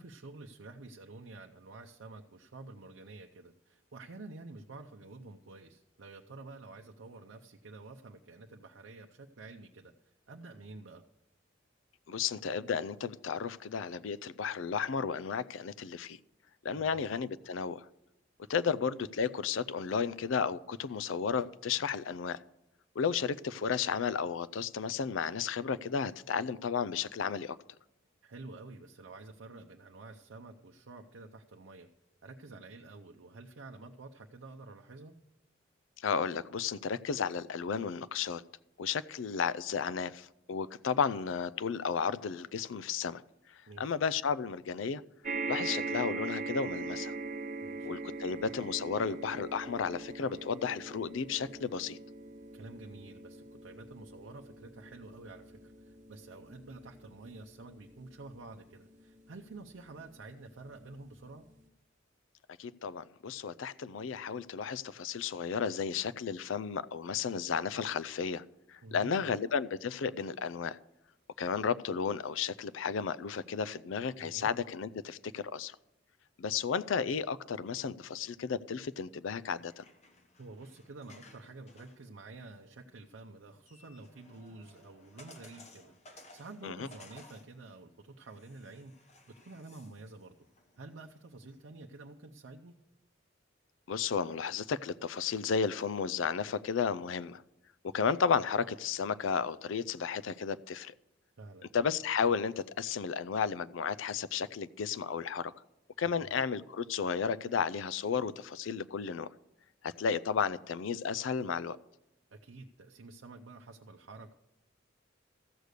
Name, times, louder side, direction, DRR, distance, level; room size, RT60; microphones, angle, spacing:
voice 1, 0.0-11.1 16.8-17.1 28.2-31.9 32.2-35.2 43.7-44.0 47.6-47.9 52.5-61.4 68.8-69.3 74.2-74.5 80.4-90.4 90.8-92.7 101.4-101.7 106.0-106.4 112.3-114.3, right 3 dB, 80° right, 3 dB, 0.6 m, -50 dB
voice 2, 12.1-16.2 16.6-17.8 18.5-22.4 23.0-27.6 36.0-38.4 38.8-43.2 43.5-47.2 47.8-52.0 62.6-68.4 68.7-70.8 71.4-75.8 76.4-79.8 86.6-86.9 93.9-97.4 97.9-100.9 101.7-105.5 106.0-109.3 109.8-111.8, left 6 dB, 80° left, 17 dB, 0.4 m, -33 dB
sound 1, 45.2-59.8 60.5-60.6 60.9-61.0, right 3 dB, 40° right, 0.9 m, -41 dB
sound 2, 79.4-91.6, left 2 dB, 35° left, 1.1 m, -59 dB
14.5 x 6.5 x 6.7 m, 0.92 s
head